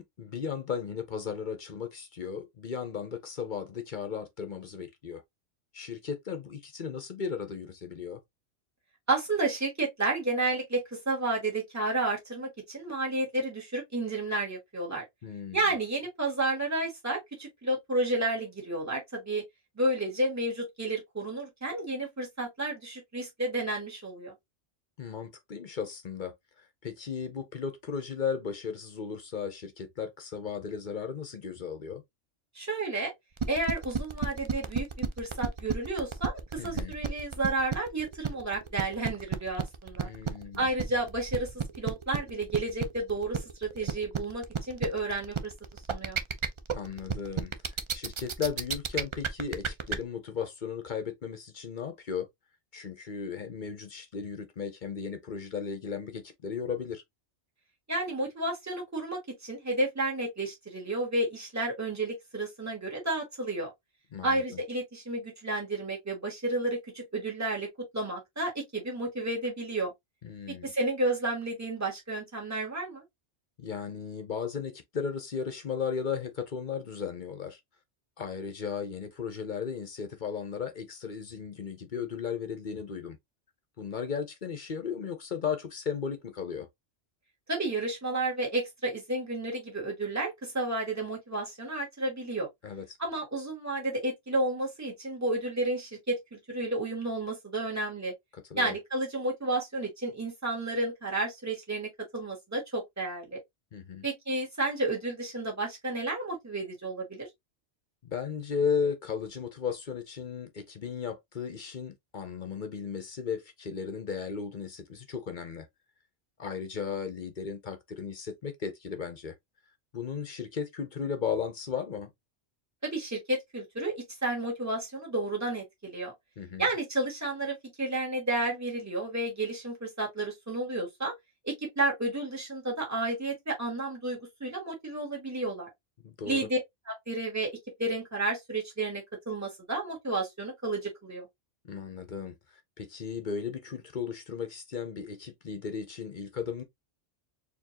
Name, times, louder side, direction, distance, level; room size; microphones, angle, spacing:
voice 1, 0.0-5.2 5.7-8.2 15.2-15.6 25.0-32.0 36.6-36.9 40.0-40.7 46.7-52.3 52.7-57.0 64.1-64.6 70.2-70.7 73.6-77.6 78.2-83.2 83.8-86.7 92.6-92.9 98.3-98.8 103.7-104.0 108.0-115.7 116.4-119.3 119.9-122.1 126.4-126.7 136.0-136.5 141.6-142.3 142.8-146.6, left 6 dB, 50° left, 0.7 m, -35 dB
voice 2, 9.1-15.0 15.5-19.4 19.8-24.3 32.5-33.1 33.5-34.9 35.2-40.1 40.6-41.5 41.8-46.2 57.9-63.7 64.2-67.7 67.9-69.9 70.6-73.0 87.5-92.5 93.0-98.1 98.6-103.4 104.0-107.3 122.8-123.9 124.2-126.1 126.6-131.1 131.4-135.7 136.3-136.6 136.9-137.5 137.8-141.3, right 2 dB, 15° right, 1.7 m, -31 dB
sound 1, 33.4-50.0, right 6 dB, 50° right, 0.3 m, -31 dB
4.4 x 3.0 x 2.8 m
omnidirectional pair, 1.2 m